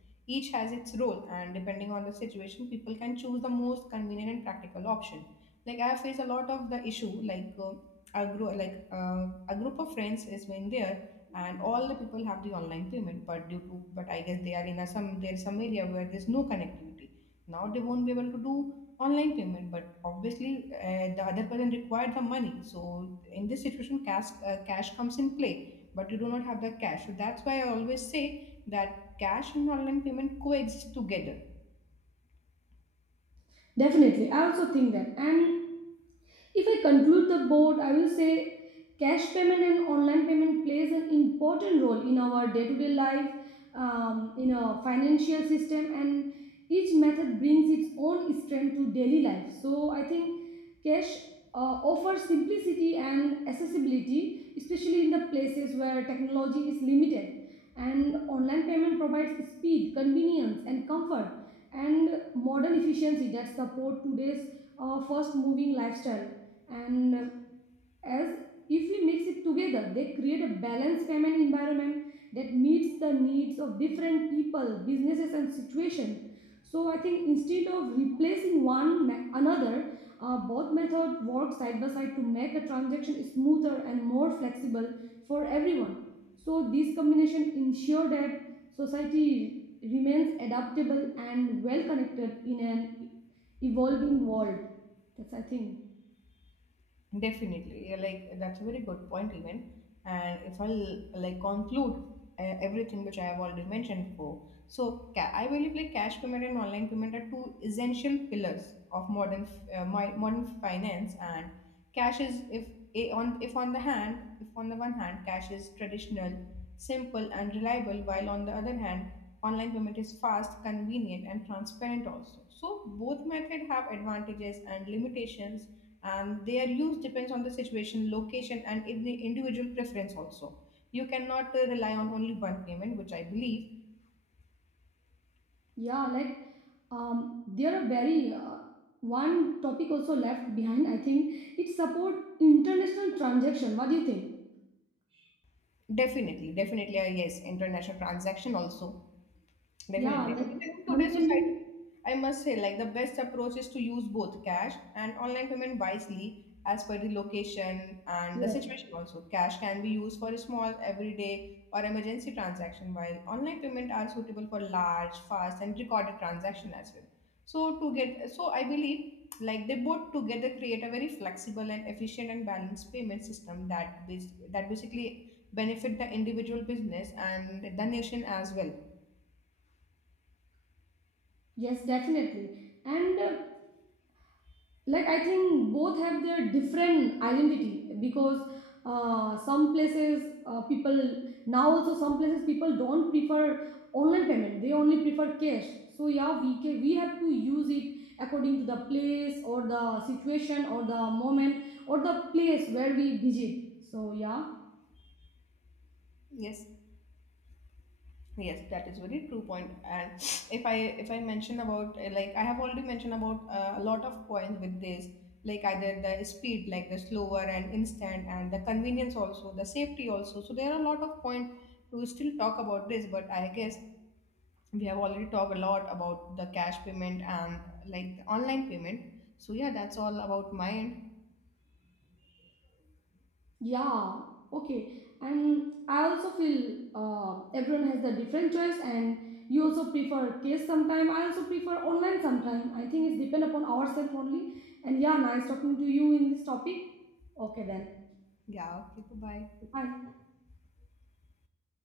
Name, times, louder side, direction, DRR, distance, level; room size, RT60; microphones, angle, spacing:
voice 1, 0.3-5.3 5.7-7.8 8.1-11.0 11.3-17.1 17.5-18.7 19.0-25.6 25.9-28.4 28.7-31.4 97.1-99.7 100.0-102.0 102.4-104.4 104.7-111.5 111.9-114.2 114.6-116.5 116.8-119.1 119.4-122.2 122.6-125.6 126.0-130.5 130.9-133.6 145.9-149.0 149.9-151.4 152.0-156.3 156.6-161.5 161.7-167.1 167.5-169.1 169.3-175.1 175.5-178.8 206.3-206.6 208.4-215.1 215.4-221.5 221.9-223.8 224.7-229.0 229.5-231.0 248.5-249.5, left 3 dB, 30° left, 12 dB, 0.7 m, -34 dB
voice 2, 33.8-35.5 36.3-38.5 39.0-46.2 46.7-50.3 50.8-51.2 51.5-54.3 54.6-57.3 57.8-61.3 61.7-64.4 64.8-66.3 66.7-67.3 68.0-68.4 68.7-76.2 76.7-79.8 80.2-84.9 85.3-86.0 86.5-88.4 88.8-89.5 89.8-92.9 93.6-94.6 95.3-95.8 135.8-136.3 136.9-138.6 139.0-144.3 150.0-150.5 150.9-151.5 158.3-158.5 181.6-182.5 182.8-183.4 184.9-191.2 191.5-195.7 196.0-203.5 203.9-204.5 233.6-234.2 234.5-234.9 235.2-239.2 239.5-246.8 247.4-247.9 249.7-250.0, right 1 dB, 25° right, 2 dB, 0.9 m, -28 dB
12.5 x 7.5 x 5.9 m, 0.91 s
head